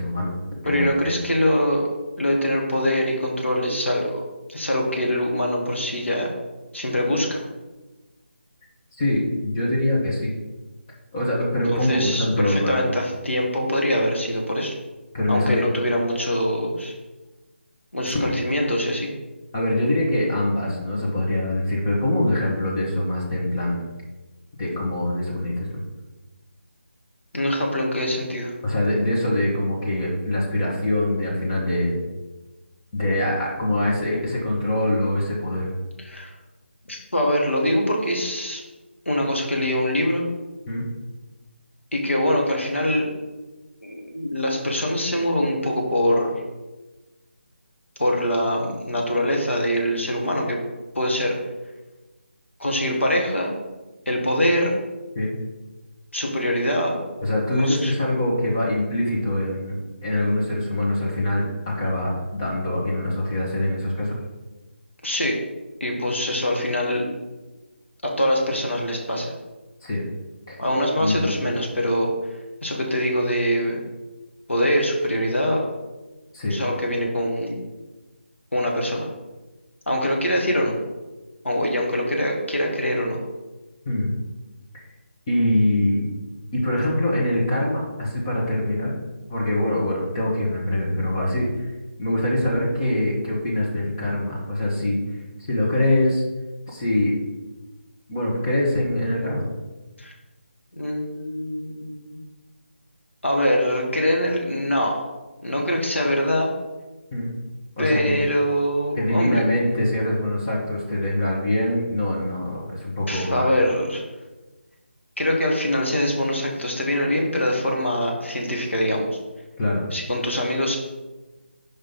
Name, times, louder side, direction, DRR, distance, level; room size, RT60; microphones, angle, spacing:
voice 1, 0.0-1.1 9.0-10.3 11.1-12.9 15.1-15.6 18.1-18.3 19.5-23.8 24.6-25.7 28.6-32.0 32.9-35.7 40.7-40.8 55.1-55.3 57.2-64.2 69.8-70.0 70.5-70.6 71.0-71.3 76.3-76.5 83.8-84.1 85.3-86.1 86.5-89.0 89.3-91.5 92.0-95.0 95.5-96.2 96.7-97.1 98.1-99.5 107.1-107.3 107.8-108.3 109.0-113.5 119.6-119.9, left 1 dB, 25° left, -5 dB, 1.2 m, -23 dB
voice 2, 0.7-1.8 2.2-4.2 4.5-6.3 6.7-7.4 11.7-14.8 15.3-16.9 17.9-19.1 27.3-28.5 36.0-36.3 36.9-38.6 39.1-40.3 41.9-43.1 43.8-46.4 48.0-50.6 51.0-51.4 52.6-53.5 54.1-54.8 56.1-57.0 57.6-58.0 65.0-65.4 65.8-67.0 68.0-69.3 70.6-72.1 72.6-73.8 74.5-75.6 76.5-77.6 78.5-79.1 79.9-80.7 81.4-83.2 100.0-100.1 100.7-102.2 103.2-105.0 105.4-106.5 107.8-109.4 113.1-114.0 115.2-119.2 119.9-120.8, equal, 75° left, 0 dB, 1.7 m, -23 dB
6.3 x 5.1 x 3.9 m, 1.1 s
figure-of-eight pair, 155°, 7 cm